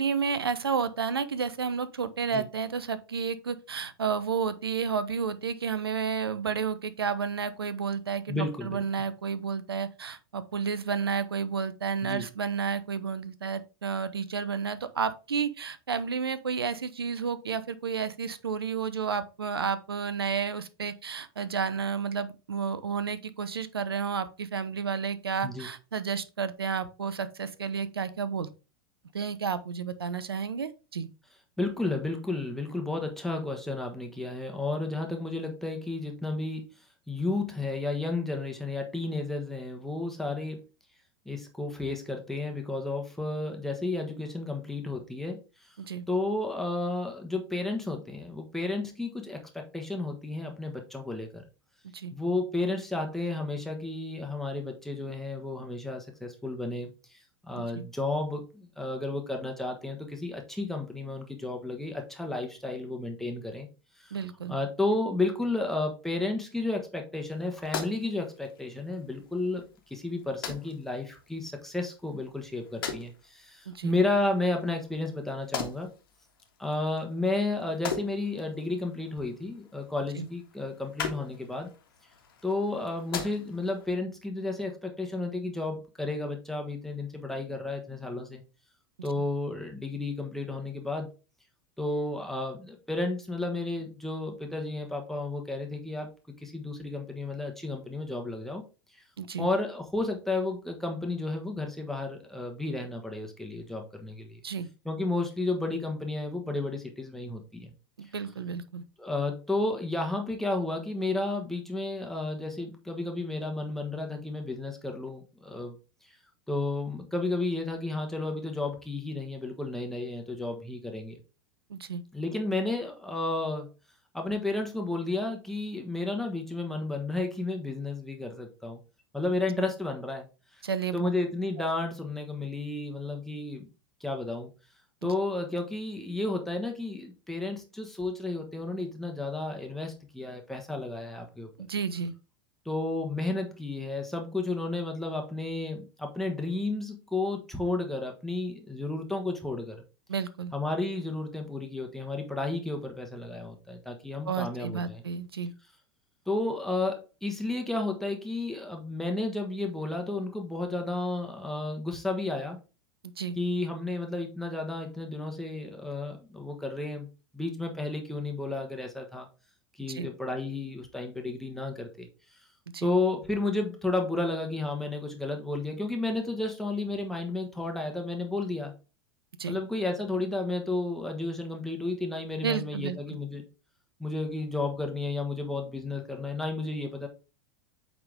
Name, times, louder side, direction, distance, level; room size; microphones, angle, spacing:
voice 1, 0.0-28.5 29.1-31.1 45.8-46.1 51.9-52.1 57.7-57.8 64.1-64.6 73.7-74.0 80.2-80.3 99.2-99.5 104.4-104.7 108.0-108.8 121.7-122.0 129.6-129.7 130.6-131.1 131.6-131.7 141.6-142.1 150.1-150.5 154.3-155.5 163.2-163.4 169.9-170.1 172.7-172.9 179.4-179.6 182.4-183.0, right 6 dB, 85° right, 0.6 m, -31 dB
voice 2, 8.3-8.8 12.0-12.3 25.4-25.7 31.6-36.6 37.1-40.6 41.2-45.7 46.1-51.4 52.1-57.2 57.4-63.7 64.0-64.2 64.5-75.9 76.6-81.7 82.4-88.4 89.0-91.1 91.8-96.1 96.4-98.6 98.9-99.0 99.4-104.4 104.8-107.7 109.0-115.7 116.1-116.2 116.5-121.2 122.1-123.7 124.1-128.8 129.1-130.3 130.5-130.6 130.9-133.7 134.0-134.5 135.0-141.5 142.6-149.8 150.5-155.0 156.3-162.6 163.3-167.1 167.3-169.3 169.8-172.1 172.8-178.7 179.5-183.5 184.0-187.1, left 2 dB, 5° left, 1.3 m, -32 dB
sound 1, 67.2-83.8, left 7 dB, 70° left, 1.7 m, -42 dB
8.7 x 3.7 x 3.4 m
figure-of-eight pair, 90°, 12 cm